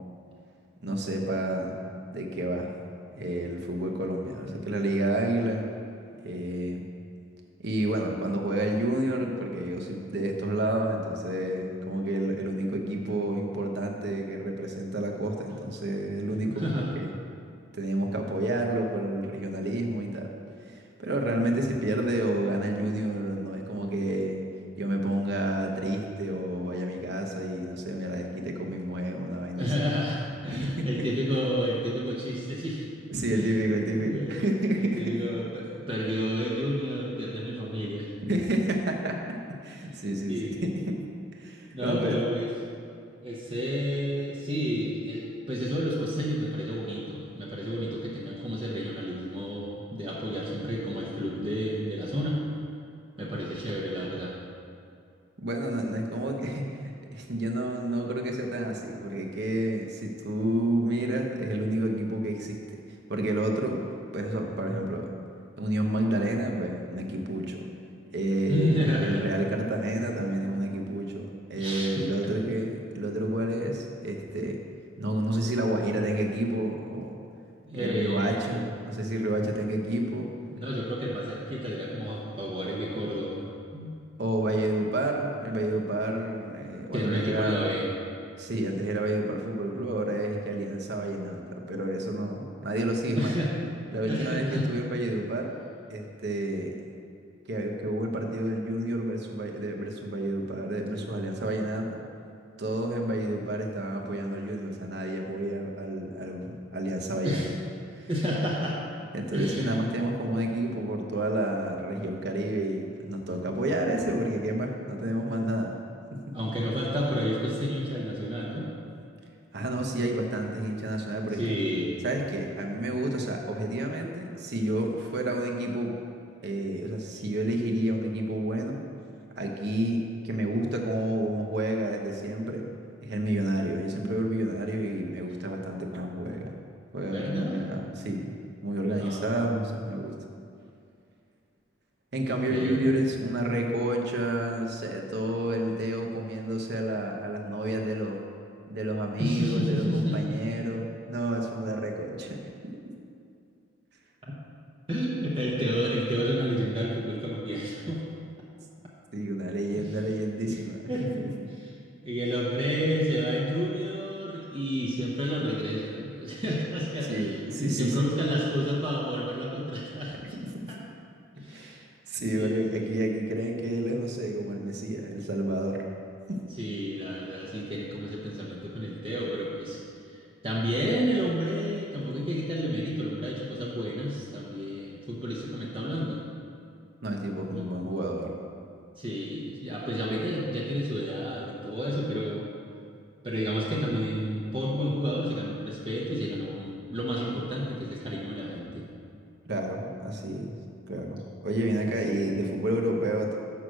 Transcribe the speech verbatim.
no sepa de qué va el fútbol colombiano. Sé que la Liga Águila, eh, y bueno, cuando juega el Junior, porque yo soy de estos lados, entonces como que el, el único equipo importante que representa a la costa, entonces el único como que teníamos que apoyarlo por el regionalismo y tal. Pero realmente si pierde o gana el Junior, no es como que yo me ponga triste o vaya a mi casa y no sé, me la desquite con mi mujer o una vaina así. El típico, el típico chiste, sí. Sí, el típico, el típico. El típico, perdió el Junior, pierde mi familia. Sí, sí, sí. Sí. No, No, pero pero pues, ese, sí, eh, pues eso de los costeños me parece bonito, me parece bonito que tengan como ese regionalismo de apoyar siempre como el club de, de la zona, me parece chévere, la verdad. bueno, no, no es como que yo no, no creo que sea tan así, porque es que si tú miras, es el único equipo que existe. Porque el otro, pues, eso, por ejemplo, Unión Magdalena, pues, un equipucho. Eh, el Real Cartagena también es un equipucho. Eh, el otro que, el otro cuál es, este, no, no sé si La Guajira tenga equipo, o el Riohacha, Eh, no sé si el Riohacha tenga equipo. no, yo creo que el más cerquita era como Jaguares de Córdoba, O Valledupar, el Valledupar, eh, que es bueno, un antes equipo de la era, B. sí, antes era Valledupar Fútbol Club, ahora es que Alianza Vallenata, pero eso no, nadie lo sigue más allá. La última vez que estuve en Valledupar, este, que, que hubo el partido del Junior versus, Valle- de- versus Valledupar, de- versus Alianza Vallenata, todos en Valledupar estaban apoyando al Junior, o sea, nadie apoya al, al Alianza Vallenata. Entonces, si nada más tenemos como un equipo por toda la región Caribe, y nos toca apoyar ese, porque ¿qué más? No tenemos más nada. Aunque no falta por ahí el costeño hincha del Nacional, ¿no? Ah, no, sí, hay bastantes hinchas nacionales, pero es que, Sí, ¿sabes qué? A mí me gusta, o sea, objetivamente, si yo fuera un equipo, eh, o sea, si yo elegiría un equipo bueno, aquí que me gusta cómo, cómo juega desde siempre, es el Millonario. Yo siempre veo el Millonario y me gusta bastante cómo juega. Juega como, ¿verdad? ah, sí, muy organizado, o sea, me gusta. En cambio, el Junior Eh, es una recocha, no sé, todo el dedo comiéndose a, la- a las novias de los, de los amigos, de los compañeros. No, es una recocha. el Teo, el Teo es una leyenda del fútbol colombiano. Sí, una leyenda, leyendísima. Y el hombre se va en Junior y siempre lo regresan. O sea, Sí, sí, sí, siempre buscan sí. las cosas para volverlo a contratar. Sí, porque aquí, aquí creen que él es, no sé, como el Mesías, el Salvador. Sí, la verdad, sí tiene como ese pensamiento con el Teo, pero pues también el hombre, tampoco hay que quitarle mérito, el hombre ha hecho cosas buenas, también futbolísticamente hablando. No, el tipo es un buen jugador. Sí, ya, pues ya ve que ya tiene su edad y todo eso, pero, pero digamos que también por buen jugador se ganó un respeto y se ganó lo más importante, que es el cariño de la gente. Claro, así es, claro. Oye, viene acá y de fútbol europeo.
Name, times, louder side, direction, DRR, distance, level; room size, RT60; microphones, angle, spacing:
voice 1, 0.8-1.8 2.1-2.7 3.1-5.7 6.2-6.9 7.6-17.1 17.7-20.3 20.7-24.4 24.7-29.7 30.5-31.0 33.1-35.2 38.2-39.4 39.6-41.0 41.3-42.2 55.4-62.8 63.1-65.1 65.6-67.6 68.1-74.6 75.0-77.2 77.7-80.3 84.2-87.7 88.4-93.3 93.9-95.5 95.9-96.8 97.5-102.0 102.6-107.4 107.9-108.1 109.1-115.8 116.1-116.4 119.5-121.6 122.0-126.0 126.4-128.8 129.4-132.7 133.0-136.5 136.9-138.3 138.6-140.1 142.1-148.2 148.7-152.4 159.1-161.1 167.1-168.1 171.5-175.8 176.3-176.4 187.0-188.4 199.5-200.6 200.9-203.4, right 1 dB, 55° right, 2 dB, 0.9 m, -30 dB
voice 2, 16.5-16.9 29.5-32.9 33.3-33.5 33.9-34.4 34.8-38.1 40.3-40.7 41.7-42.5 43.2-52.4 53.2-54.4 68.5-69.2 71.6-72.1 77.6-78.6 80.5-84.0 86.9-87.9 93.1-93.5 94.1-94.7 107.2-107.5 108.1-108.8 109.3-109.8 116.3-118.7 121.3-122.0 137.1-137.6 139.0-139.7 142.3-142.8 149.2-150.4 154.3-154.4 154.9-158.1 159.8-159.9 160.4-160.6 160.9-161.2 162.0-170.3 170.7-170.8 171.4-171.8 172.3-173.0 176.6-179.8 180.1-186.2 187.5-187.6 189.0-192.5 193.2-198.8, equal, 25° right, -5 dB, 1.0 m, -30 dB
6.3 x 5.7 x 6.4 m, 2.4 s
head